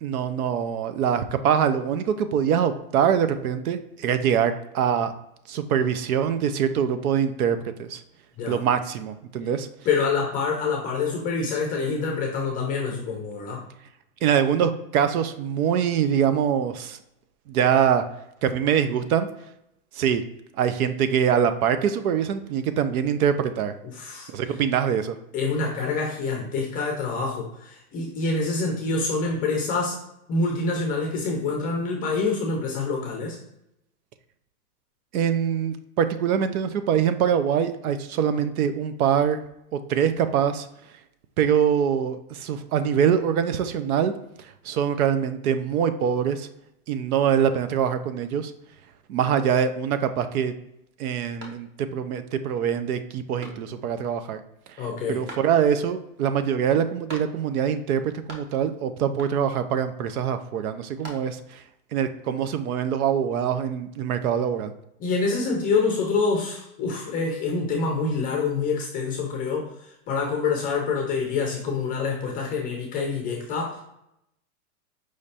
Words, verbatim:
No, no, la, capaz, lo único que podías optar de repente era llegar a supervisión de cierto grupo de intérpretes, lo Ya. máximo, ¿entendés? Pero a la par, a la par de supervisar estarías interpretando también, me supongo, ¿verdad? En algunos casos muy, digamos, ya que a mí me disgustan, sí, hay gente que a la par que supervisan tiene que también interpretar. No sé qué opinás de eso. Es una carga gigantesca de trabajo. Y, y en ese sentido, ¿son empresas multinacionales que se encuentran en el país o son empresas locales? En, particularmente en nuestro país, en Paraguay, hay solamente un par o tres capaz, pero su- a nivel organizacional son realmente muy pobres y no vale la pena trabajar con ellos, más allá de una capaz que en- te, prome- te proveen de equipos incluso para trabajar. Ok, Pero fuera de eso, la mayoría de la, comu- de la comunidad de intérpretes como tal opta por trabajar para empresas de afuera. No sé cómo es en el, cómo se mueven los abogados en el mercado laboral. y en ese sentido nosotros, uf, es, es un tema muy largo, muy extenso, creo, para conversar, pero te diría así como una respuesta genérica y directa.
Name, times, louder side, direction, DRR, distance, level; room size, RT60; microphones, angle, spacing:
voice 1, 0.0-5.1 5.5-8.0 8.5-9.7 14.2-17.0 17.5-18.0 18.4-19.3 20.0-20.2 20.6-23.7 24.3-25.2 35.1-39.4 39.7-40.7 41.4-44.1 44.4-46.5 46.9-48.5 49.1-50.5 51.0-54.4 55.1-58.0 58.3-61.6 61.9-64.7, right 8 dB, 75° right, 10 dB, 0.6 m, -24 dB
voice 2, 9.9-13.6 23.9-24.3 25.3-30.0 30.3-33.4 54.8-55.2 65.0-69.7 70.1-73.8, left 4 dB, 20° left, 1 dB, 0.5 m, -26 dB
sound 1, 51.4-52.1 52.5-52.6 53.4-54.0 55.3-55.9 57.1-57.7 57.9-58.8 59.2-59.7 60.7-61.6, right 1 dB, 25° right, 0.8 m, -44 dB
5.0 x 3.1 x 2.7 m, 0.81 s
supercardioid pair, 145°, 43 cm